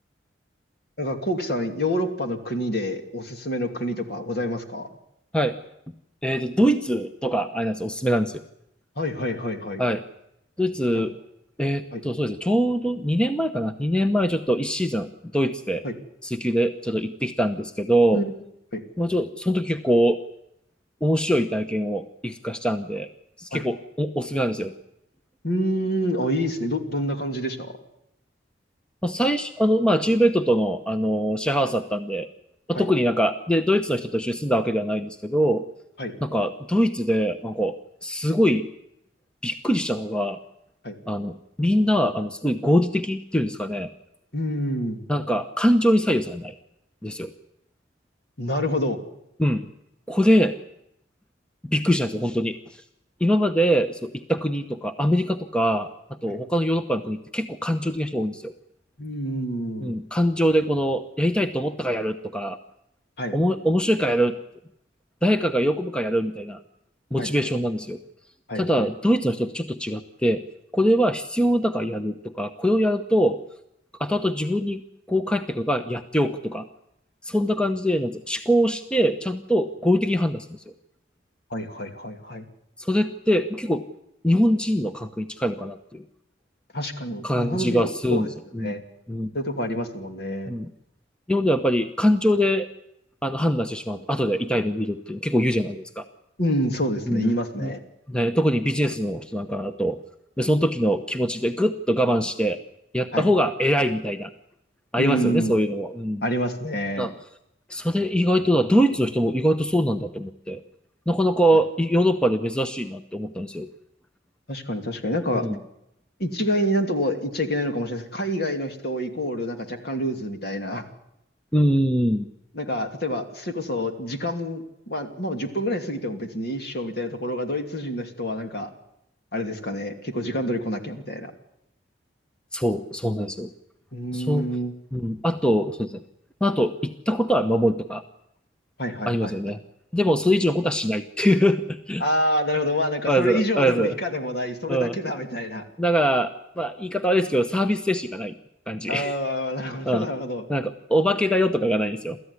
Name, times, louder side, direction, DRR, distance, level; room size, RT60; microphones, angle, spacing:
voice 1, 1.0-4.9 9.0-9.8 10.9-11.0 11.9-12.0 15.8-15.9 18.1-18.3 18.7-18.8 23.5-23.6 25.4-27.7 32.7-32.9 36.0-36.1 40.8-41.0 44.3-45.0 48.4-49.0 56.3-56.4 59.0-59.9 63.2-63.4 67.2-67.3 68.5-68.9 81.5-82.4 86.7-88.3 88.6-88.8 89.3-90.5 96.4-97.8 103.1-103.3 105.0-105.6 106.2-107.1 114.5-115.5 116.2-120.8 122.5-128.7 129.3-131.3 133.9-134.7 138.8-139.4 142.0-145.6 148.9-150.4, equal, 55° left, 5 dB, 2.6 m, -27 dB
voice 2, 6.2-8.4 9.8-10.0 10.6-11.2 11.6-15.8 16.2-18.2 19.0-20.2 21.0-23.1 23.4-24.7 29.0-32.3 32.7-35.6 36.2-38.6 39.4-40.4 41.1-43.9 45.1-46.5 47.0-47.3 49.4-49.7 50.1-50.5 51.6-52.6 53.2-55.9 56.2-58.5 59.8-62.6 63.3-64.4 65.2-66.6 67.1-68.0 68.6-70.4 70.7-73.4 74.0-74.8 75.1-76.7 77.2-80.6 82.8-83.8 84.2-86.0 87.2-88.3 88.5-88.8 89.1-89.3 90.5-90.7 91.3-92.7 93.2-96.1 97.1-97.7 98.1-100.0 100.4-102.6 102.9-104.3 104.9-106.2 107.0-107.1 107.7-110.6 111.1-113.7 115.3-115.6 121.5-122.3 132.5-133.5 134.1-134.5 134.9-136.0 136.4-138.0 139.1-139.6 139.9-142.0 143.1-143.9 144.7-145.0 145.8-146.3 146.6-148.3 148.7-149.2 149.9-150.1 150.5-152.2, equal, 5° left, 8 dB, 0.8 m, -23 dB
28.5 x 14.0 x 9.8 m, 0.81 s
head